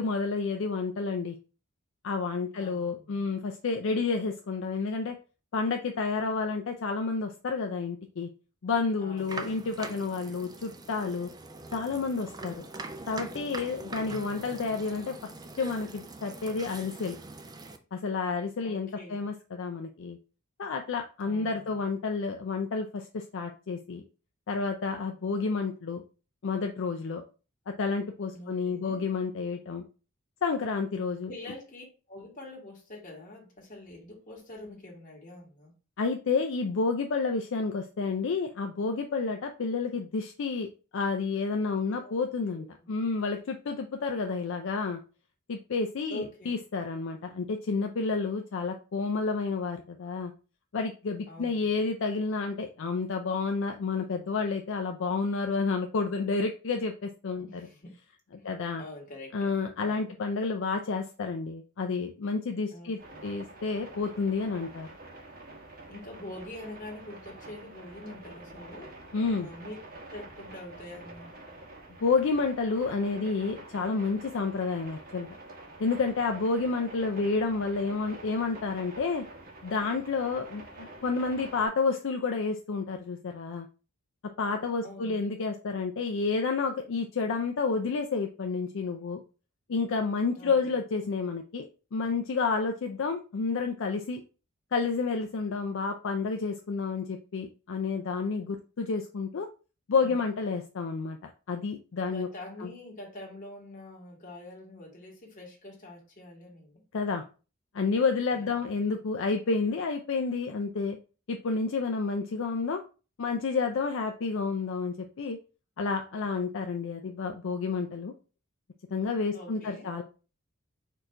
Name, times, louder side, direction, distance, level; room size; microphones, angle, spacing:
voice 1, 0.0-1.4 2.0-5.2 5.5-8.3 8.6-11.3 11.7-12.6 13.1-15.1 15.6-17.2 17.9-20.2 20.6-24.0 24.5-26.0 26.4-27.2 27.8-29.8 30.4-31.3 36.0-40.7 40.9-45.0 45.5-50.3 50.7-57.5 58.4-58.8 59.3-64.9 69.1-69.5 72.0-75.3 75.8-79.2 79.6-83.7 84.4-89.2 89.7-91.7 91.9-94.2 94.7-99.5 99.9-102.3 102.6-102.7 106.9-107.2 107.7-111.0 111.3-112.8 113.2-115.4 115.8-118.1 118.9-120.0, left 4 dB, 65° left, 0.4 m, -30 dB
voice 2, 2.6-3.3 9.0-9.6 18.6-19.3 21.2-21.9 28.3-29.1 31.3-35.7 41.9-42.2 42.4-42.9 46.1-46.5 51.3-51.7 57.3-58.0 58.4-60.1 62.7-63.2 65.9-69.0 69.4-69.8 70.1-71.3 84.8-85.3 90.4-90.8 100.0-100.2 102.1-106.9 108.3-108.9 119.3-119.9, left 1 dB, 40° left, 1.7 m, -45 dB
sound 1, 9.2-17.8, right 3 dB, 20° right, 0.4 m, -43 dB
sound 2, 63.0-81.7, right 2 dB, 45° right, 0.9 m, -47 dB
4.5 x 2.6 x 4.4 m
head